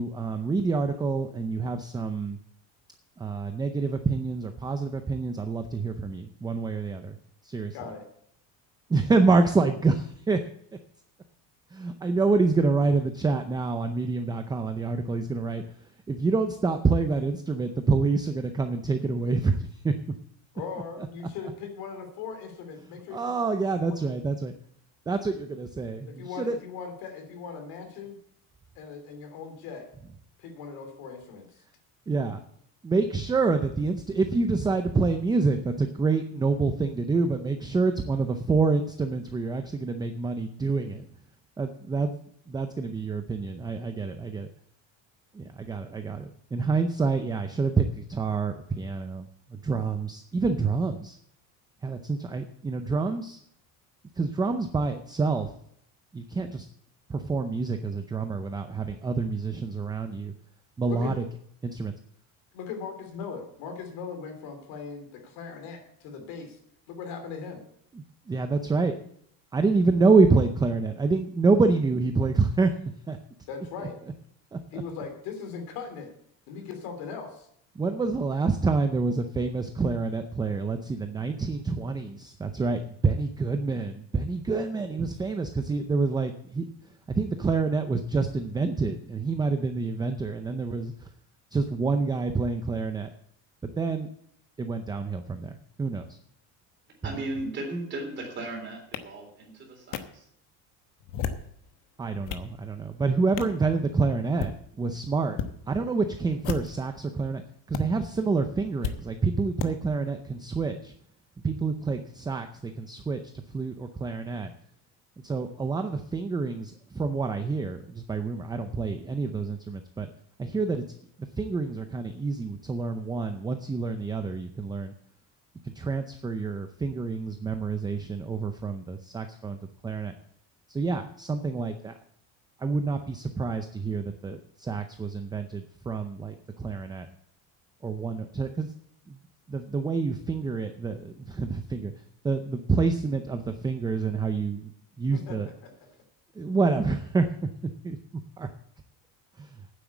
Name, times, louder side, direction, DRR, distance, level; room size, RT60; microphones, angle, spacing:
voice 1, 0.0-2.4 3.2-7.2 7.4-7.8 8.9-10.4 11.7-15.6 16.1-19.9 23.1-24.5 25.1-26.6 32.1-32.4 32.8-41.0 41.6-42.1 42.5-44.5 45.3-51.2 51.8-53.4 54.2-55.5 56.1-56.7 57.1-60.3 60.8-61.2 61.6-61.9 67.9-68.9 69.5-72.7 73.1-73.2 74.5-74.6 77.8-86.7 87.1-91.1 91.5-93.1 93.6-94.1 94.6-96.2 102.0-105.4 105.7-107.4 107.7-110.9 111.4-113.2 113.5-114.5 115.2-120.1 120.4-120.8 121.4-124.9 125.8-129.6 129.8-130.1 130.7-131.9 132.6-137.1 137.8-138.7 139.1-139.2 139.5-141.9 142.2-144.7 145.0-145.5 146.4-147.5 147.8-148.0 148.4-148.5 149.4-149.6, right 4 dB, 10° right, 7 dB, 0.5 m, -27 dB
voice 2, 7.7-8.1 20.5-23.3 23.9-24.0 26.2-28.2 28.7-29.9 30.4-31.6 60.9-61.1 62.5-66.6 66.9-67.6 73.5-74.0 74.7-76.1 76.5-77.5 145.1-145.4 145.6-145.7, left 6 dB, 75° left, 6 dB, 3.0 m, -39 dB
voice 3, 96.9-100.3, right 2 dB, 30° right, 2 dB, 3.5 m, -36 dB
Muffled Hit Claps, 98.9-99.0 99.9-100.0 101.0-101.5 102.0-102.5 103.4-103.6 104.2-104.6 105.3-105.5 106.4-106.9 107.7-107.8 108.8-109.0 109.6-109.7, left 8 dB, 60° left, 1.1 m, -33 dB
9.5 x 7.8 x 8.1 m, 0.69 s
cardioid pair, 150°, 36 cm